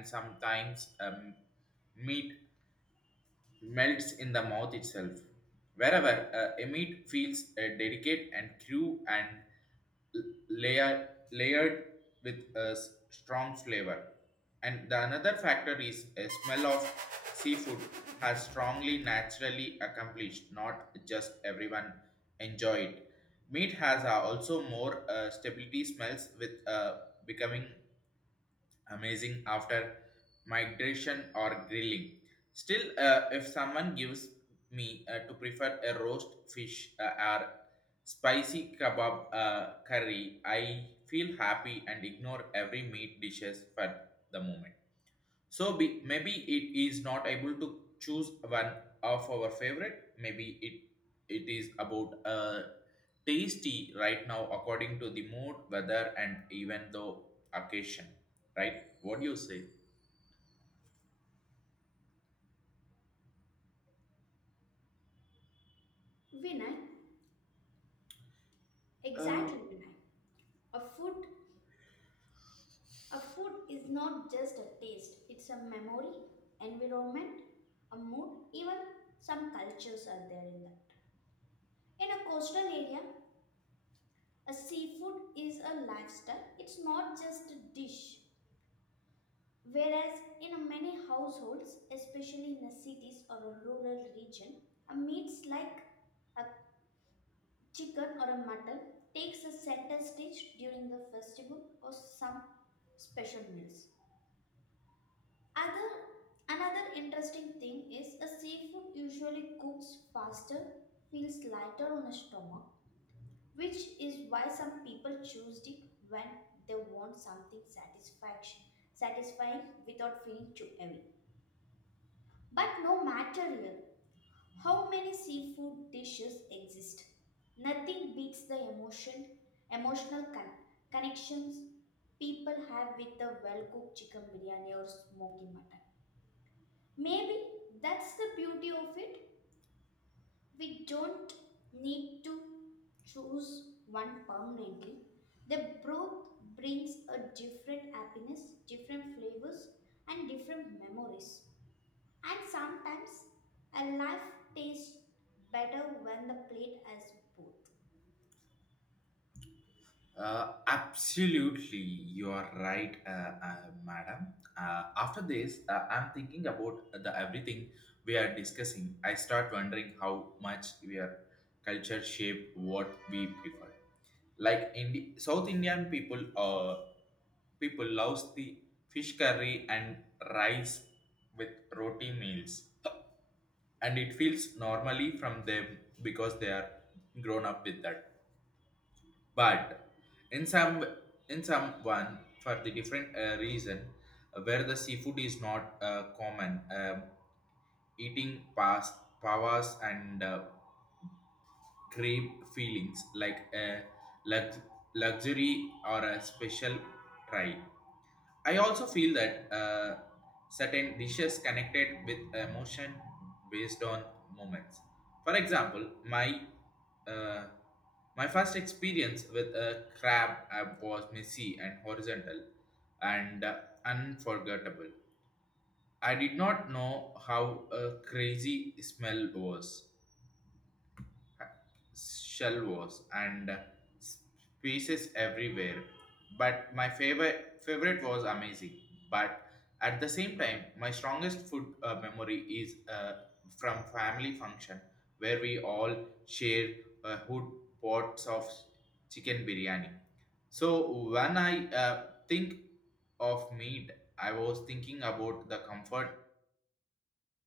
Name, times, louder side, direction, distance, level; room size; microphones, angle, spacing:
voice 1, 0.0-1.3 2.0-2.3 3.6-5.2 5.8-9.4 10.1-11.8 12.2-14.1 14.6-16.9 17.3-17.9 18.2-22.0 22.4-22.9 23.5-27.7 28.9-30.0 30.5-32.1 32.6-34.3 34.7-37.5 38.2-44.0 44.3-44.7 45.5-47.8 48.0-50.8 51.3-52.7 53.3-57.2 57.5-58.1 58.6-59.7 69.1-69.5 72.9-73.1 113.2-113.3 124.5-124.7 159.4-159.5 160.2-167.7 168.1-171.1 171.6-173.8 174.4-176.8 177.6-178.6 178.9-180.8 181.4-183.0 183.8-186.7 187.1-188.0 189.4-189.8 190.3-191.0 191.3-193.9 194.3-197.1 198.0-200.5 201.0-201.1 201.6-207.7 208.4-214.8 215.3-216.5 217.1-217.5 218.2-222.4 223.0-224.9 226.0-229.8 231.4-231.5 232.0-233.7 234.0-234.1 234.6-238.7 239.1-239.4 239.8-244.8 245.2-246.7 247.0-247.5 247.8-248.6 249.1-250.0 250.5-252.6 253.2-256.1, equal, 5° left, 0.5 m, -36 dB
sound 1, 16.3-19.6, right 4 dB, 45° right, 1.1 m, -44 dB
voice 2, 66.3-67.1 69.0-70.0 70.7-71.4 73.1-77.5 77.9-80.8 82.0-83.3 84.5-88.2 89.6-95.9 96.4-96.7 97.7-102.6 103.0-103.9 105.5-106.2 106.5-110.8 111.1-112.7 113.5-118.6 119.0-121.1 122.5-123.9 124.6-127.1 127.6-129.4 129.7-130.7 130.9-131.8 132.2-135.8 137.0-139.3 140.5-142.7 143.1-145.2 145.5-149.7 150.1-151.4 152.2-153.3 153.7-155.0 155.4-157.5, left 3 dB, 70° left, 0.9 m, -41 dB
13.0 x 5.7 x 2.7 m
head